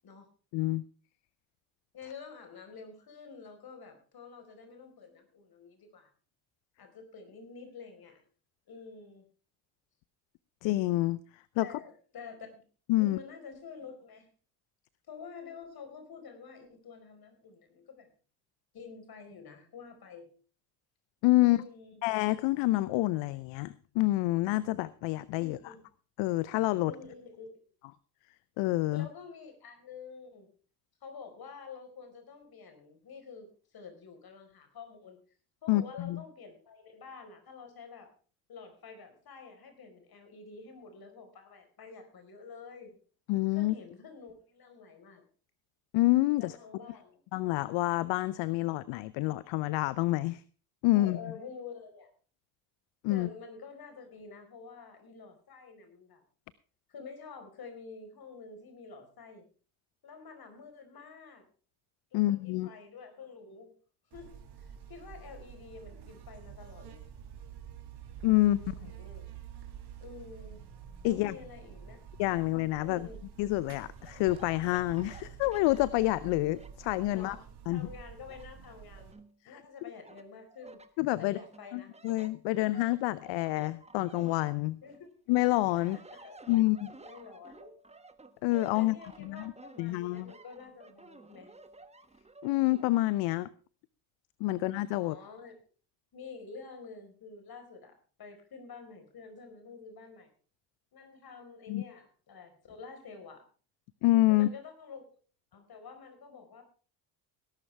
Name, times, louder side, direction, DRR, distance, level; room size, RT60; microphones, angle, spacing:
voice 1, 0.5-0.8 10.6-11.2 11.6-11.7 12.9-13.2 21.2-21.6 22.0-25.6 26.2-26.9 28.6-29.1 35.7-36.2 43.3-43.7 45.9-46.6 47.3-50.4 50.8-51.2 53.0-53.3 62.1-62.7 68.2-68.6 71.0-71.3 72.2-73.1 73.4-77.4 77.7-77.9 81.0-81.4 81.7-84.8 85.3-86.0 86.5-86.9 88.4-88.9 89.3-89.5 89.8-90.3 92.4-93.5 94.4-95.2 101.7-101.8 104.0-104.5, left 18 dB, 65° left, 19 dB, 0.7 m, -27 dB
voice 2, 1.9-6.1 6.8-8.2 8.7-9.2 11.6-12.6 13.0-14.3 15.1-18.1 18.7-20.3 21.4-22.0 25.4-25.8 26.8-27.6 28.9-30.5 31.0-35.2 35.6-38.1 38.5-43.0 43.5-45.2 46.4-47.2 50.9-52.1 53.1-56.2 56.9-59.4 60.0-61.5 62.1-63.7 64.1-67.0 68.4-69.3 70.0-70.6 71.0-72.0 72.8-73.2 77.1-79.1 79.4-80.8 81.2-81.9 82.5-82.6 84.8-85.1 85.8-87.8 88.7-91.5 95.0-95.6 96.1-100.3 100.9-103.5 104.3-105.0 105.5-106.6, left 5 dB, 50° left, 7 dB, 4.6 m, -48 dB
Buzz, 64.1-79.1, right 8 dB, 55° right, 2.8 m, -48 dB
sound 1, 74.0-77.4 77.9-79.6 80.0-80.9 81.4-85.0 85.3-92.9, right 3 dB, 15° right, 1.4 m, -54 dB
18.0 x 11.5 x 3.4 m, 0.38 s
hypercardioid pair, 55°, 47 cm